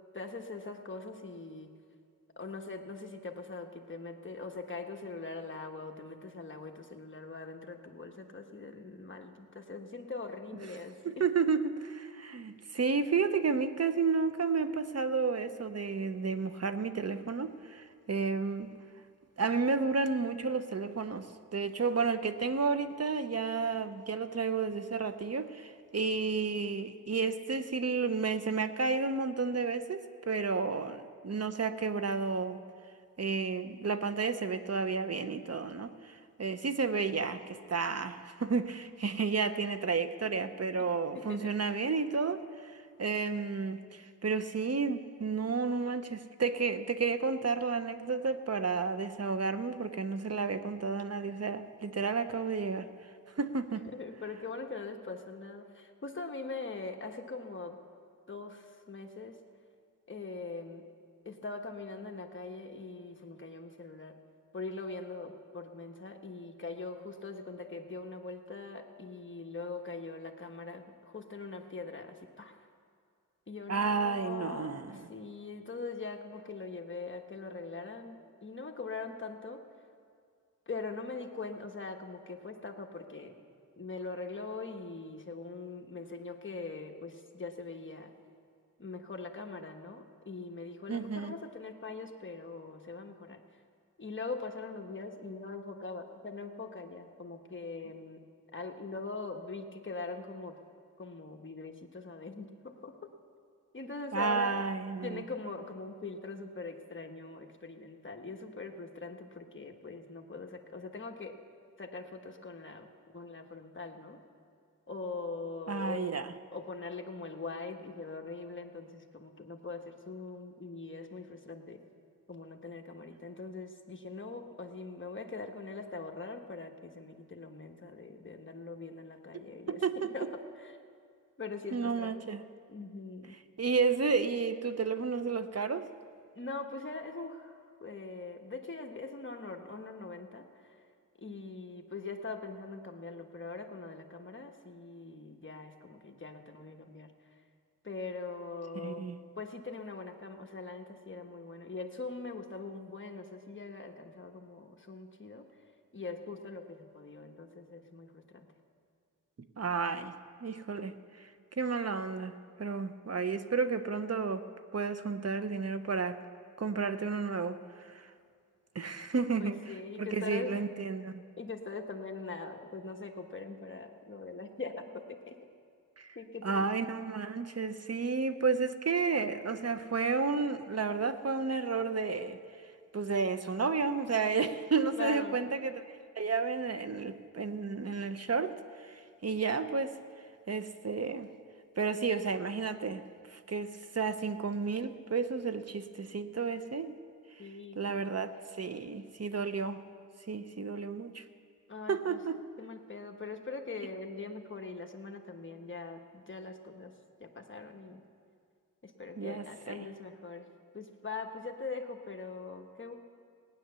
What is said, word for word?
te haces esas cosas y, o no sé, no sé si te ha pasado que te metes, o se cae tu celular al agua, o te metes al agua y tu celular va dentro de tu bolsa, todo así de maldita, se siente horrible así. Sí, fíjate que a mí casi nunca me ha pasado eso de, de mojar mi teléfono. Eh, a mí me duran mucho los teléfonos. De hecho, bueno, el que tengo ahorita ya, ya lo traigo desde ese ratillo. Y, y este sí me, se me ha caído un montón de veces, pero no se ha quebrado. Eh, la pantalla se ve todavía bien y todo, ¿no? Eh, sí se ve ya que está, ya tiene trayectoria, pero funciona bien y todo. Em, pero sí, no, no manches. Te, que, te quería contar la anécdota para desahogarme porque no se la había contado a nadie. O sea, literal acabo de llegar. Pero qué bueno que no les pasó nada. Justo a mí me, hace como dos meses, eh, estaba caminando en la calle y se me cayó mi celular por irlo viendo por mensa y cayó justo, se cuenta que dio una vuelta y luego cayó la cámara justo en una piedra, así ¡pam! Y yo, Ay, no. Sí, entonces ya como que lo llevé a que lo arreglaran y no me cobraron tanto, pero no me di cuenta, o sea, como que fue estafa porque me lo arregló y según me enseñó que pues ya se veía mejor la cámara, ¿no? Y me dijo, a lo mejor vamos a tener fallos, pero se va a mejorar. Y luego pasaron los días y no enfocaba, o sea, no enfoca ya, como que mm, al- y luego vi que quedaron como, como vidrecitos adentro. Y entonces ahora Ay, tiene no. como, como un filtro súper extraño, experimental. Y es súper frustrante porque pues no puedo sacar, o sea, tengo que sacar fotos con la, con la frontal, ¿no? O, Ay, ya. o ponerle como el wide y se ve horrible, entonces como que no puedo hacer zoom y es muy frustrante como no tener camarita. Entonces dije, no, así me voy a quedar con él hasta borrar para que se me quite lo mensa de, de andarlo viendo en la calle y así, ¿no? Pero sí es No frustrante. manches. Ujú. ¿Y ese, y tu teléfono es de los caros? No, pues era- es un... eh, de hecho ya es, es un Honor, Honor noventa y pues ya estaba pensando en cambiarlo, pero ahora con lo de la cámara sí ya es como que ya lo tengo que cambiar. Pero Sí. pues sí tenía una buena cámara, o sea, la neta sí era muy bueno. Y el zoom me gustaba un buen, o sea, sí ya alcanzaba como zoom chido y es justo lo que se podía, entonces es muy frustrante. Ay, híjole, qué mala onda. Pero ahí espero que pronto puedas juntar el dinero para comprarte uno nuevo. Pues sí, y que Porque sí, lo ustedes, entiendo. y que ustedes también, nada, pues no se cooperen para lo de la llave. Sí, qué Ay, triste. no manches, sí, pues es que, o sea, fue un, la verdad fue un error de, pues de su novio, o sea, él no se dio Claro. cuenta que traía la llave en el, en, en el short y ya, pues, este, pero sí, o sea, imagínate, que es a cinco mil pesos el chistecito ese, la Sí. verdad, sí, sí dolió, sí, sí dolió mucho. Ay, pues qué mal pedo, pero espero que el día mejore y la semana también. Ya, ya las cosas ya pasaron y espero que Ya a- sé. andes mejor. Pues va, pues ya te dejo, pero qué,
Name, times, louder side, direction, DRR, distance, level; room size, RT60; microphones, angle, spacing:
voice 1, 0.1-1.7 2.4-11.2 41.1-41.5 53.9-57.8 58.3-59.4 60.1-60.8 61.2-64.2 64.5-72.6 73.5-79.6 80.7-83.3 83.8-88.1 88.8-93.4 94.0-98.2 98.5-100.6 101.0-103.1 103.7-104.6 105.0-111.4 111.8-112.9 113.1-114.2 114.9-116.1 116.5-121.8 122.3-130.8 131.4-132.1 132.7-133.4 136.3-140.7 141.2-147.1 147.8-149.1 149.4-155.5 155.9-158.5 169.4-170.6 171.4-175.4 176.1-176.7 185.0-185.4 197.4-198.0 201.7-202.2 202.6-206.9 207.2-208.0 208.8-210.5 210.7-213.0, left 3 dB, 40° left, 3 dB, 1.3 m, -42 dB
voice 2, 11.2-18.7 19.4-32.6 33.2-42.7 43.0-52.9 53.4-53.9 73.7-75.0 90.9-91.3 104.1-105.2 115.7-116.3 129.7-130.1 131.7-132.4 133.6-135.9 148.8-149.2 159.6-160.1 160.4-160.9 161.6-164.4 164.7-166.2 166.6-167.6 168.7-169.6 170.0-171.2 176.0-176.1 176.4-182.4 182.9-185.8 186.2-188.5 188.9-190.0 190.5-191.3 191.8-193.0 193.3-197.0 197.8-199.8 200.3-201.2 201.9-202.4 209.2-209.8, right 5 dB, 50° right, 11 dB, 0.8 m, -32 dB
18.0 x 9.5 x 6.9 m, 2.2 s
wide cardioid pair, 65°, 32 cm